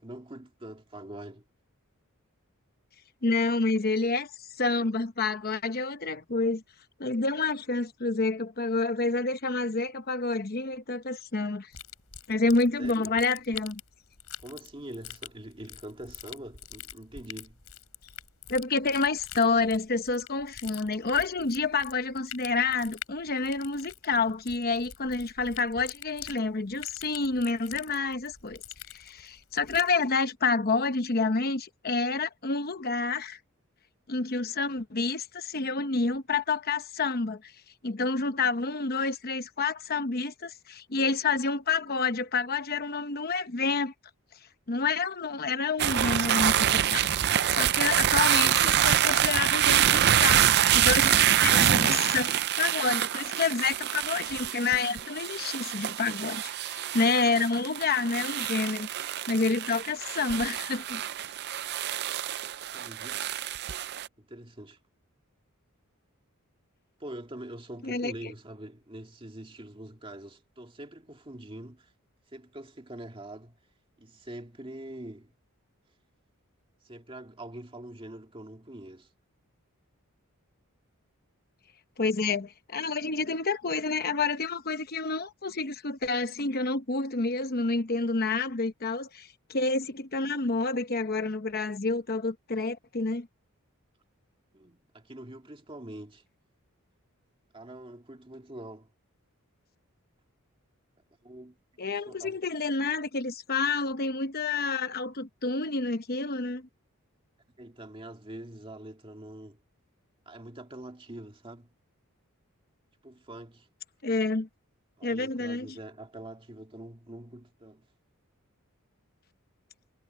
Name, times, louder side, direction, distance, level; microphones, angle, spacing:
voice 1, 0.0-1.5 12.8-13.1 14.4-17.6 48.4-49.0 62.7-63.3 64.2-64.8 67.0-71.9 72.3-73.6 74.0-75.3 76.8-79.1 94.5-96.2 97.5-98.9 101.2-101.6 101.9-102.4 107.6-109.6 110.3-111.7 113.0-113.7 115.0-117.8, right 1 dB, 25° right, 1.9 m, -44 dB
voice 2, 3.2-6.6 7.0-11.7 12.3-13.8 18.5-28.6 28.9-33.4 34.1-37.5 37.8-43.9 44.7-61.0 67.8-68.3 82.0-93.3 101.8-106.6 114.0-114.5 115.0-115.8, left 4 dB, 45° left, 0.9 m, -29 dB
sound 1, 11.7-30.0, left 10 dB, 75° left, 6.7 m, -45 dB
Cardboard creased, 45.8-64.1, right 10 dB, 50° right, 0.5 m, -26 dB
head